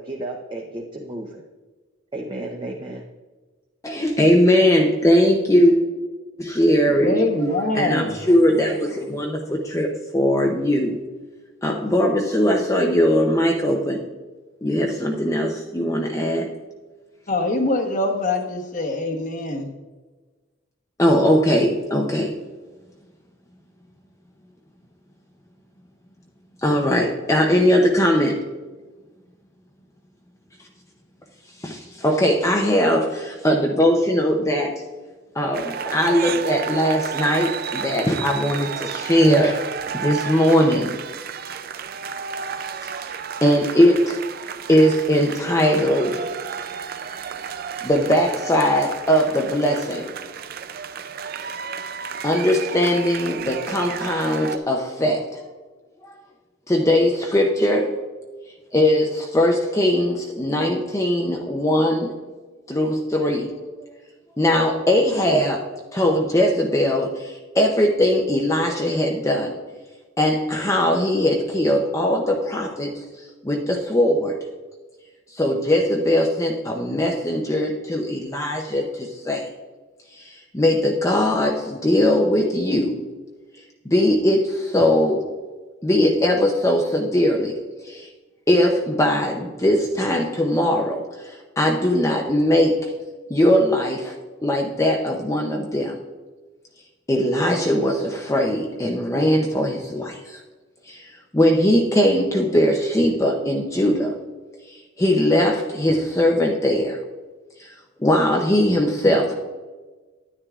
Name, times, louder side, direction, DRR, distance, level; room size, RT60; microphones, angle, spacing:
voice 1, 0.0-1.4 2.1-3.0, right 2 dB, 25° right, 0 dB, 0.7 m, -33 dB
voice 2, 3.8-5.8 6.4-7.5 7.7-11.0 11.6-14.0 14.6-16.5 21.0-22.3 26.6-28.4 31.6-34.8 35.3-39.6 39.9-41.0 43.1-43.2 43.4-44.2 44.7-46.3 47.8-50.1 52.2-55.4 56.0-56.1 56.7-57.9 58.7-62.1 62.7-63.5 64.4-65.6 65.9-69.6 70.2-73.1 73.4-74.4 75.3-79.5 80.2-83.0 83.8-85.2 85.8-88.1 88.5-92.9 93.3-94.1 94.4-96.0 97.1-100.4 100.9-101.0 101.3-104.1 104.7-107.0 107.6-107.7 108.0-109.3, equal, 15° left, 0 dB, 0.6 m, -20 dB
voice 3, 6.9-8.2 17.3-19.7, left 2 dB, 40° left, 4 dB, 1.1 m, -23 dB
sound 1, 35.5-54.6, right 7 dB, 50° right, 0.4 m, -32 dB
10.5 x 9.9 x 2.4 m, 1.3 s
head